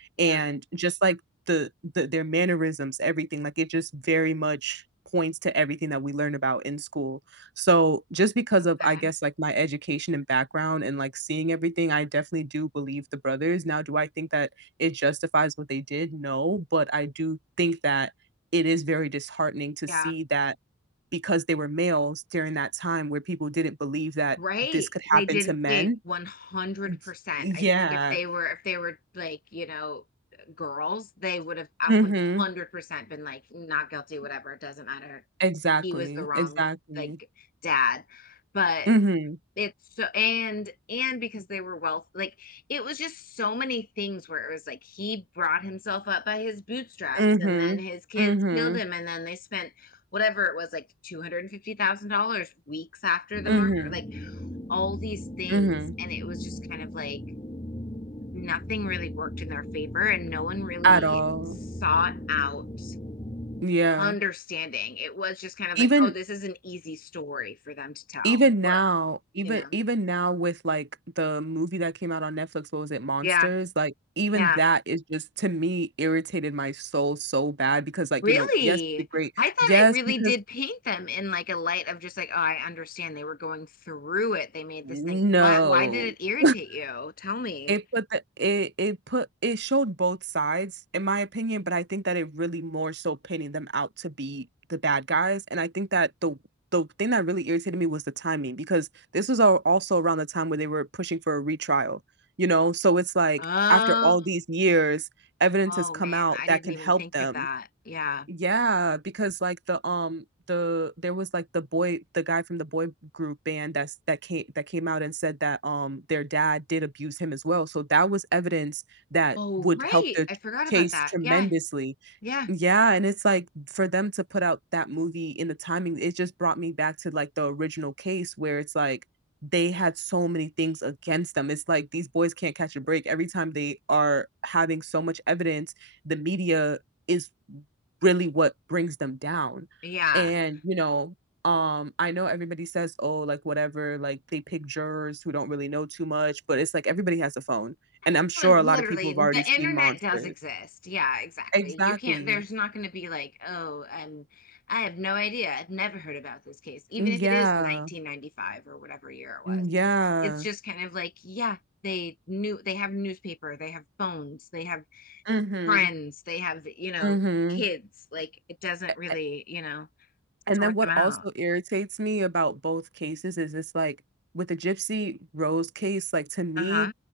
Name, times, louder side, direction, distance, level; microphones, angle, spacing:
voice 1, 0.2-1.2 1.5-4.8 5.1-14.5 14.8-18.1 18.5-20.5 21.1-24.4 24.7-26.0 26.9-27.0 27.4-28.2 31.9-32.4 35.4-37.2 38.9-39.4 47.1-47.8 48.2-48.8 53.5-54.0 55.5-55.9 60.8-61.6 63.6-64.1 65.8-66.1 68.2-70.9 71.2-73.9 74.2-78.8 79.1-79.3 79.7-79.9 80.2-80.3 84.9-86.0 86.4-86.5 87.7-96.4 96.7-98.9 99.1-102.0 102.4-105.0 105.4-107.5 108.3-118.8 119.1-120.3 120.7-121.9 122.5-129.0 129.4-136.8 137.1-137.6 138.0-139.7 140.1-141.1 141.4-147.7 148.1-150.2 151.5-152.4 157.0-157.9 159.5-160.5 165.3-165.8 167.0-167.6 170.5-171.1 171.4-174.0 174.3-176.9, right 3 dB, 55° right, 1.9 m, -25 dB
voice 2, 24.4-27.6 27.9-30.0 30.5-32.1 32.4-35.2 35.8-36.6 37.0-37.1 37.6-38.9 39.6-54.3 54.7-57.2 58.2-61.2 61.8-62.9 64.0-68.8 69.4-69.7 73.2-73.5 74.3-74.6 78.2-79.0 79.4-87.8 103.4-104.2 105.7-108.3 119.4-120.2 120.4-121.5 122.2-122.5 139.8-140.3 148.4-159.6 160.2-161.6 161.8-165.2 165.7-167.2 167.5-167.8 168.1-168.3 168.6-169.9 170.6-171.2 176.6-176.9, left 5 dB, 45° left, 1.5 m, -30 dB
sound 1, 53.3-63.6, equal, 25° left, 1.9 m, -37 dB
head